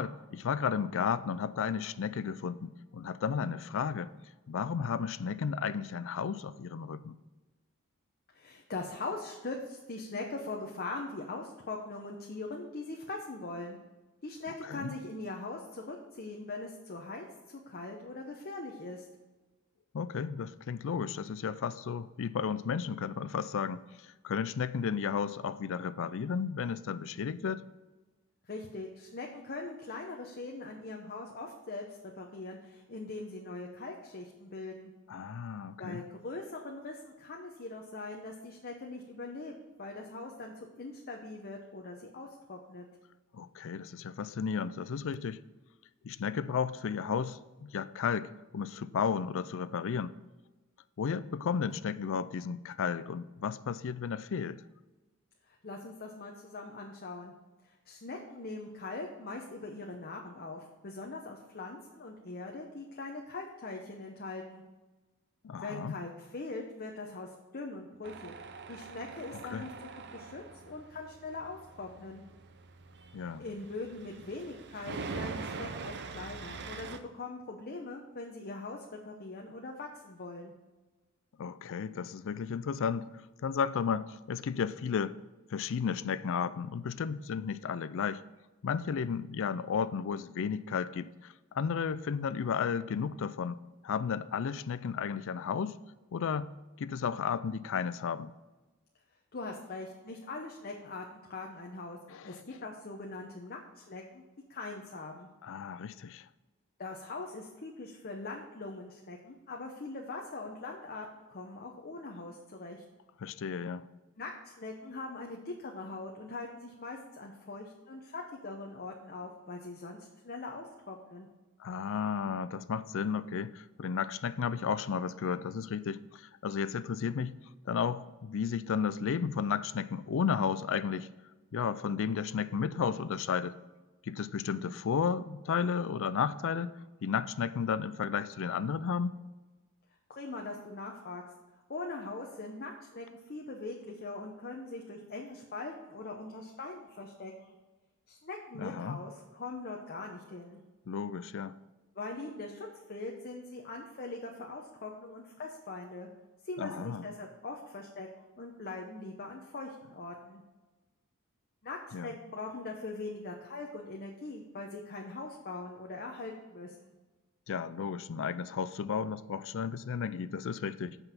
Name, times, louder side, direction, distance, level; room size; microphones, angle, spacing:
voice 1, 0.0-4.1 4.5-7.2 14.6-14.9 19.9-27.6 35.1-36.0 43.3-45.4 46.0-50.2 51.0-54.6 65.4-65.9 69.5-69.7 73.1-73.4 81.4-83.1 83.4-85.2 85.5-88.2 88.6-95.8 96.1-96.5 96.8-98.3 102.1-102.4 105.4-106.3 113.2-113.8 121.6-127.3 127.7-131.1 131.5-133.6 134.0-139.2 148.6-149.0 150.9-151.6 156.6-157.0 161.9-162.1 167.5-171.0, left 6 dB, 60° left, 0.4 m, -33 dB
voice 2, 8.3-13.8 14.2-19.0 28.5-34.9 35.8-39.5 39.8-42.9 55.5-57.3 57.7-64.6 65.5-68.3 68.7-72.2 73.4-80.5 99.3-102.0 102.2-104.2 104.5-105.3 106.8-112.8 114.2-121.3 140.1-141.2 141.7-147.5 148.1-150.6 151.9-156.1 156.4-160.4 161.6-166.9, left 3 dB, 45° left, 0.8 m, -42 dB
Tools, 68.0-77.0, right 4 dB, 50° right, 0.6 m, -44 dB
7.9 x 5.4 x 5.8 m
head